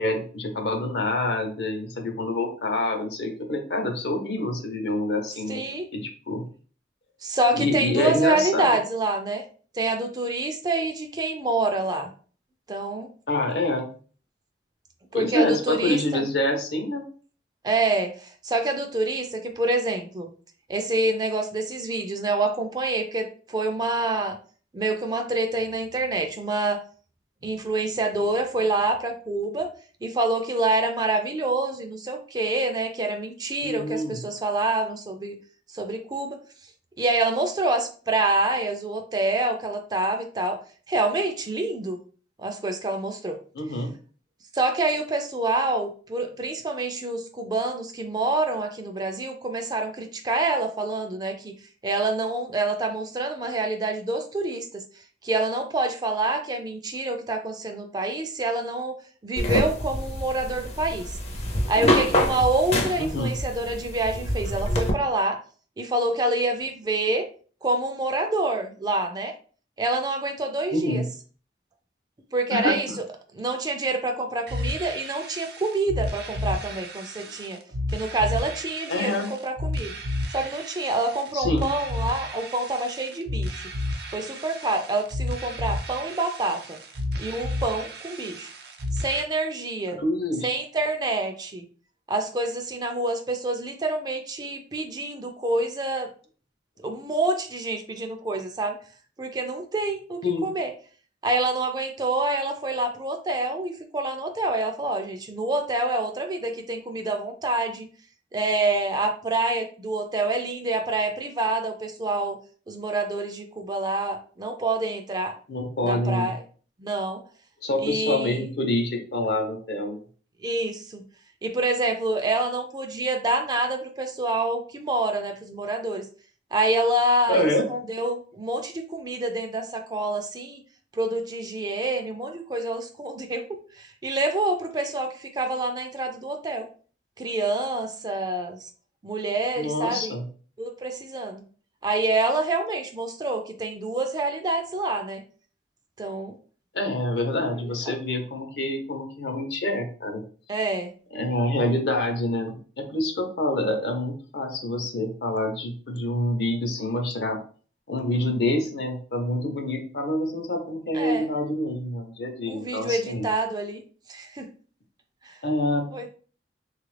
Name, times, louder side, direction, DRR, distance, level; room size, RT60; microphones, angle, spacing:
voice 1, 0.0-5.6 5.9-6.5 7.5-8.7 13.3-13.9 15.1-17.0 33.6-34.2 43.5-43.9 63.0-63.3 70.7-71.1 72.5-73.0 78.9-79.3 81.3-81.7 89.9-90.6 100.2-100.5 115.5-116.3 117.6-120.0 127.3-127.7 139.6-140.2 146.7-150.2 151.1-157.4 157.9-163.3 165.4-166.1, left 1 dB, 70° left, 4 dB, 0.7 m, -26 dB
voice 2, 5.5-5.9 7.2-9.4 9.8-12.1 12.7-13.1 15.1-16.3 17.6-20.3 20.7-24.4 24.7-26.8 27.4-29.7 30.0-35.4 35.7-36.4 37.0-40.6 40.9-42.0 42.4-43.4 44.5-51.5 51.8-54.8 55.2-59.0 59.2-61.2 61.7-65.4 65.8-67.3 67.6-69.3 69.8-71.0 72.3-72.9 73.4-77.6 77.9-80.0 80.3-83.6 84.1-86.8 87.2-88.5 88.9-90.0 90.4-91.6 92.1-96.1 96.8-98.8 99.2-100.7 101.2-107.9 108.3-112.4 112.7-115.4 115.8-116.3 116.8-117.2 117.8-118.5 120.4-121.0 121.4-126.1 126.5-130.6 130.9-136.7 137.2-138.6 139.0-140.2 140.6-141.4 141.8-145.2 146.0-146.4 147.9-148.0 150.5-150.9 160.9-161.3 162.5-163.8 164.1-164.5 165.2-165.4 165.9-166.1, right 2 dB, 25° right, 5 dB, 0.3 m, -27 dB
sound 1, 59.4-64.9, left 1 dB, 35° left, 0.5 m, -26 dB
sound 2, 74.5-89.2, left 1 dB, 65° right, 0.6 m, -32 dB
3.4 x 2.4 x 3.2 m, 0.41 s
head